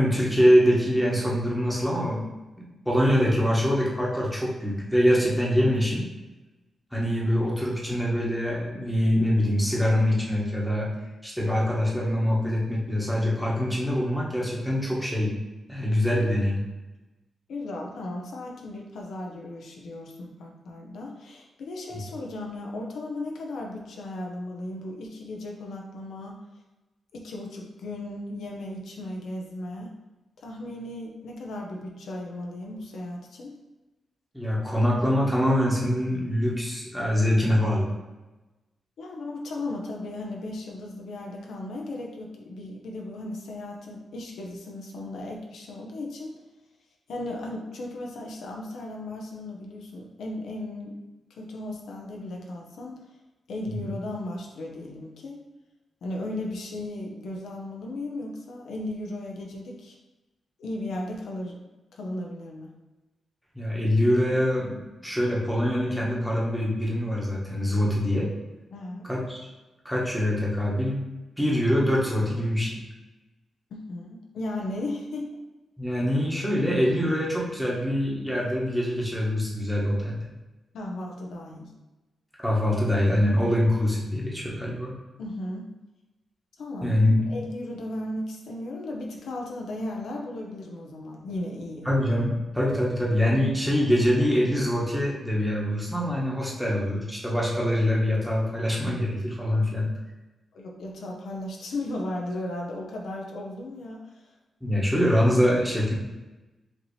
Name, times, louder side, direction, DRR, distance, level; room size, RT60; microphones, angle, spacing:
voice 1, 0.0-2.2 2.6-6.1 6.9-10.9 11.2-15.3 15.7-16.6 21.9-22.0 34.3-37.9 53.7-53.9 63.5-68.3 69.1-69.4 69.8-71.1 71.4-72.8 75.8-80.2 82.4-85.0 86.8-87.2 91.8-99.9 104.6-105.9, equal, ahead, -4 dB, 1.1 m, -24 dB
voice 2, 17.5-26.4 27.1-29.9 30.4-33.6 39.0-46.3 47.1-50.9 51.3-53.0 53.5-55.4 56.0-60.0 60.6-61.6 61.9-62.7 68.7-69.0 73.7-75.3 80.7-81.7 85.2-85.7 86.6-87.0 87.3-91.9 100.5-104.2, left 1 dB, 80° left, 0 dB, 0.7 m, -36 dB
5.1 x 2.9 x 3.1 m, 1.1 s
cardioid pair, 115°, 0 cm